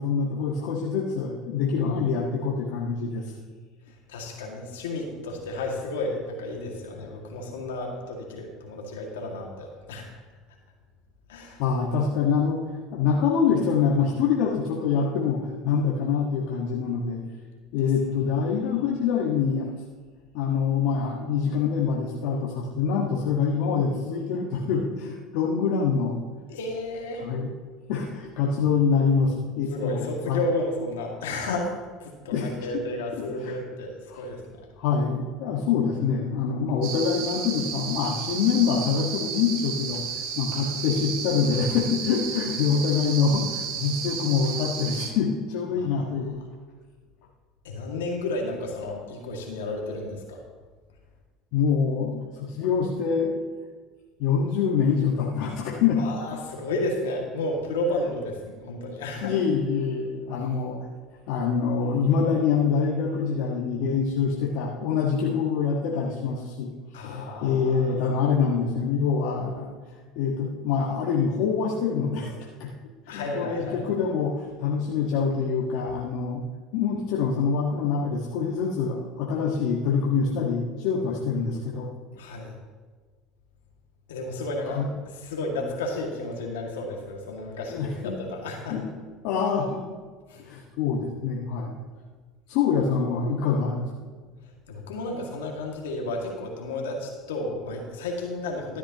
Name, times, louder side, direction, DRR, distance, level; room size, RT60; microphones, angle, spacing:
voice 1, 0.0-3.3 11.6-12.6 12.9-17.2 17.7-19.7 20.3-26.2 27.2-27.5 27.9-30.4 32.3-32.8 33.1-33.6 34.1-34.2 34.8-46.4 51.5-53.3 54.2-56.0 59.2-60.8 61.3-69.7 70.1-72.7 73.1-76.4 76.7-81.9 84.7-84.9 87.7-88.2 88.7-88.8 89.2-89.8 90.4-91.7 92.5-93.9, left 6 dB, 70° left, -3 dB, 1.4 m, -25 dB
voice 2, 4.1-10.1 11.3-11.6 26.5-27.3 29.7-31.7 32.0-34.4 40.5-40.7 45.8-46.1 47.6-50.4 56.0-59.3 66.9-67.9 73.1-73.8 82.2-82.6 84.1-84.8 85.2-88.8 90.3-90.4 94.7-98.8, left 2 dB, 85° left, 0 dB, 2.0 m, -32 dB
sound 1, 36.8-45.1, right 6 dB, 70° right, 1.4 m, -32 dB
13.0 x 11.5 x 2.9 m, 1.4 s
hypercardioid pair, 80°, 0 cm